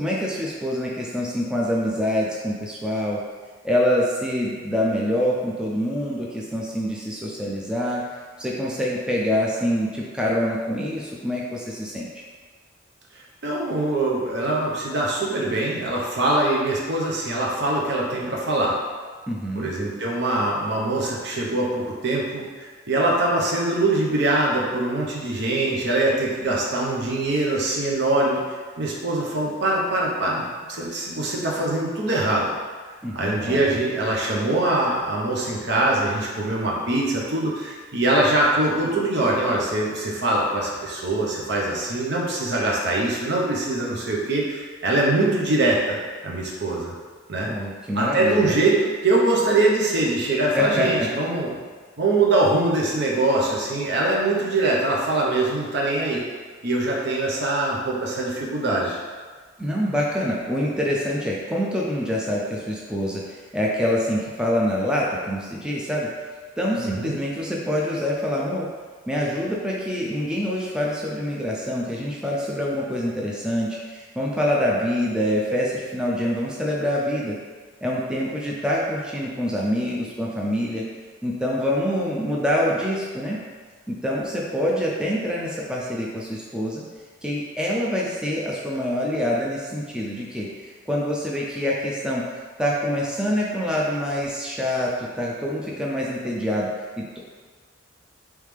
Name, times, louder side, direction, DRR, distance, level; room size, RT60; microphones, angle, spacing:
voice 1, 0.0-3.2 3.6-8.0 8.4-12.1 19.3-19.7 33.0-33.8 47.5-48.6 50.5-51.1 59.6-66.1 66.6-68.7 69.1-77.4 77.8-80.8 81.2-83.4 83.9-86.8 87.2-92.2 92.6-96.7 97.0-97.2, equal, 5° right, -4 dB, 0.4 m, -25 dB
voice 2, 13.4-18.8 19.5-22.4 22.9-28.4 28.8-32.5 33.1-46.0 46.2-46.9 47.3-47.5 48.0-51.6 52.0-56.2 56.6-59.0 66.8-67.2, right 2 dB, 60° right, -3 dB, 0.7 m, -23 dB
3.3 x 3.1 x 3.4 m, 1.5 s
head